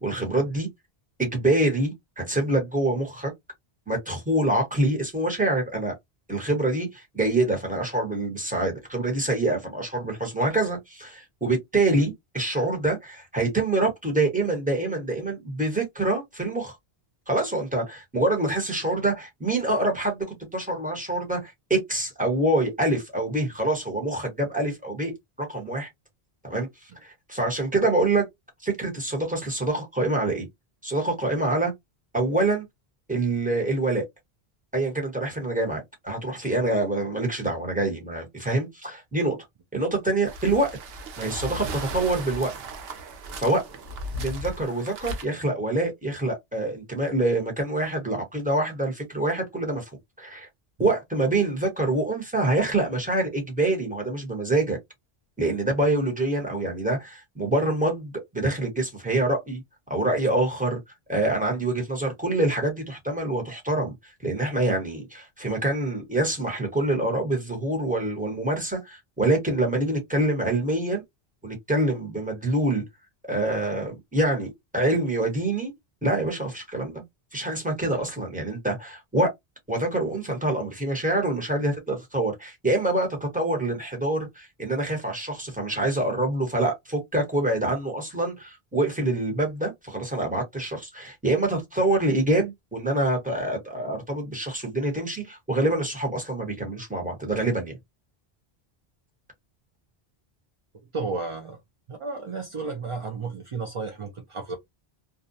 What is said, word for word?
والخبرات دي اجباري هتسيب لك جوه مخك مدخول عقلي اسمه مشاعر. انا الخبره دي جيده فانا اشعر بال- بالسعاده، الخبره دي سيئه فانا اشعر بالحزن، وهكذا. وبالتالي الشعور ده هيتم ربطه دائما دائما دائما بذكرى في المخ. خلاص، هو انت مجرد ما تحس الشعور ده، مين اقرب حد كنت بتشعر معاه الشعور ده؟ اكس او واي، الف او ب، خلاص هو مخك جاب الف او ب رقم واحد. تمام. فعشان كده بقول لك فكره الصداقه، اصل الصداقه قائمه على ايه؟ الصداقه قائمه على اولا ال- الولاء. ايا كان انت رايح فين انا جاي معاك، هتروح في انا مالكش دعوه انا جاي، ما- فاهم؟ دي نقطه. النقطه الثانيه الوقت، ما هي الصداقه بتتطور بالوقت. فوقت بين ذكر وذكر يخلق ولاء، يخلق آه، انتماء لمكان واحد، لعقيده واحده، لفكر واحد، كل ده مفهوم. وقت ما بين ذكر وانثى هيخلق مشاعر اجباري، ما هو ده مش بمزاجك، لان ده بيولوجيا، او يعني ده مبرمج بداخل الجسم. فهي راي او راي اخر، آه، انا عندي وجهه نظر، كل الحاجات دي تحتمل وتحترم، لان احنا يعني في مكان يسمح لكل الاراء بالظهور وال- والممارسه. ولكن لما نيجي نتكلم علميا ونتكلم بمدلول آه، يعني علمي وديني، لا يا باشا مفيش الكلام ده، مفيش حاجه اسمها كده اصلا. يعني انت وقت وذكر وانثى انتهى الامر، في مشاعر، والمشاعر دي هتبدا تتطور، يا اما بقى تتطور للانحدار، ان انا خايف على الشخص فمش عايز اقرب له، فلا فكك وابعد عنه اصلا واقفل الباب ده، فخلاص انا ابعدت الشخص. يا اما تتطور لايجاب، وان انا أت- أت- ارتبط بالشخص والدنيا تمشي، وغالبا الصحاب اصلا ما بيكملوش مع بعض، ده غالبا يعني. هو آه، الناس تقول لك بقى عن- في نصايح ممكن تحافظ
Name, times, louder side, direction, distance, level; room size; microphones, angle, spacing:
voice 1, 0.0-0.7 1.2-3.3 3.9-5.9 6.3-16.8 17.3-25.1 25.4-25.9 26.4-28.3 28.6-30.5 30.8-31.7 32.1-32.7 33.1-34.1 34.7-39.4 39.7-40.7 41.2-42.5 43.4-43.6 44.2-49.9 50.2-50.5 50.8-54.8 55.4-59.6 59.9-60.8 61.1-71.0 71.4-72.8 73.3-75.7 76.0-77.0 77.3-79.3 79.7-97.8, right 2 dB, 10° right, 0.9 m, -26 dB
sound 1, 40.3-45.3, right 1 dB, 75° right, 0.9 m, -36 dB
voice 2, 100.9-101.6 101.9-104.6, right 4 dB, 50° right, 0.4 m, -33 dB
2.4 x 2.0 x 2.6 m
omnidirectional pair, 1.0 m